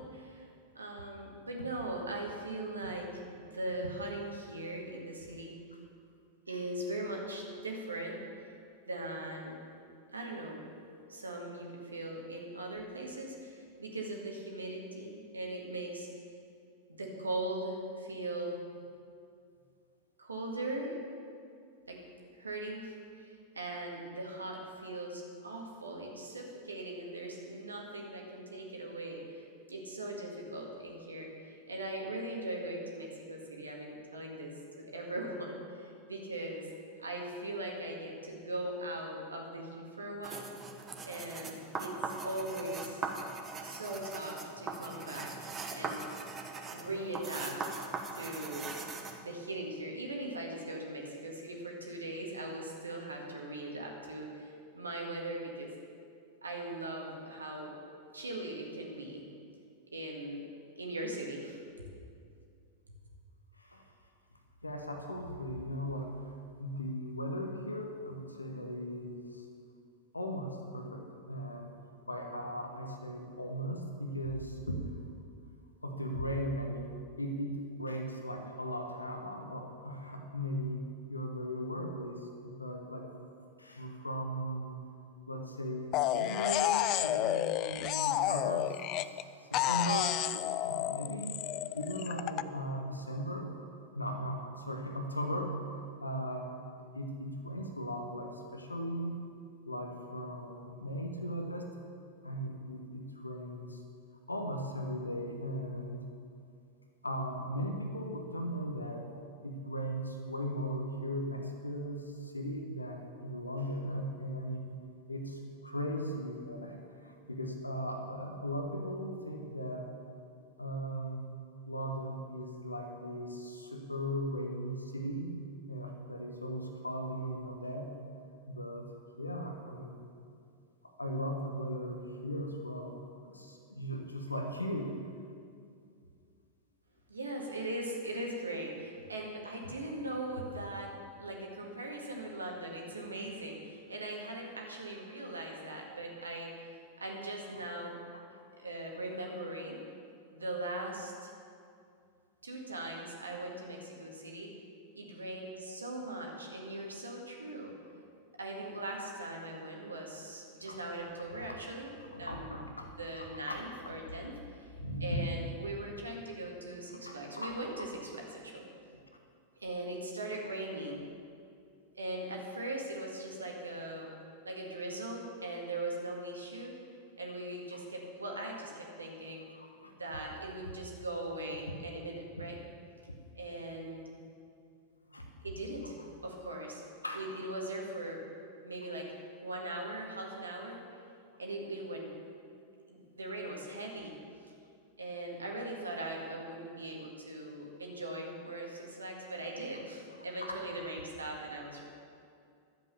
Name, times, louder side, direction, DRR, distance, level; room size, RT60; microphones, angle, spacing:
voice 1, 0.0-5.6 6.5-8.2 8.9-9.5 10.1-10.6 11.1-16.1 16.9-18.6 20.2-21.0 21.9-22.0 22.3-34.5 34.8-36.7 37.0-40.5 41.1-43.1 43.6-46.0 46.7-48.7 49.2-55.7 56.4-57.7 58.1-59.3 59.9-60.4 60.8-61.9 137.1-148.0 148.6-149.8 150.3-151.3 152.4-154.5 155.0-157.7 158.4-162.6 163.0-164.3 165.0-168.7 169.6-171.0 171.9-174.1 174.4-176.7 177.2-179.4 179.9-182.6 183.4-184.1 185.4-186.0 186.2-186.8 187.1-188.2 188.6-189.1 189.4-190.8 191.4-192.1 192.9-194.1 194.4-194.5 195.0-201.8, right 1 dB, 75° right, 0 dB, 1.9 m, -40 dB
sound 1, 40.2-49.2, right 3 dB, 20° right, 1.3 m, -41 dB
voice 2, 63.6-63.9 64.6-69.4 70.1-71.8 72.1-74.9 75.8-80.8 81.1-83.1 83.6-84.8 85.3-89.2 89.5-91.4 91.7-93.6 93.9-96.5 96.8-99.2 99.7-101.8 102.2-103.8 104.3-106.0 107.0-109.1 109.4-114.7 115.1-119.9 120.6-121.3 121.7-125.4 125.7-127.9 128.5-128.9 129.2-130.1 130.8-133.0 133.2-134.9 139.6-139.7 147.5-147.6 160.7-160.8 161.2-161.6 162.1-163.6 164.8-165.2 167.0-167.9 177.7-177.8 179.5-179.9 183.1-183.2 185.1-185.3 186.0-186.1 187.0-187.3 200.4-200.6, equal, 80° left, 3 dB, 1.2 m, -38 dB
sound 2, 85.9-89.2 89.5-92.4, left 13 dB, 40° left, 0.4 m, -31 dB
12.0 x 8.0 x 7.0 m, 2.4 s
figure-of-eight pair, 90°, 0 cm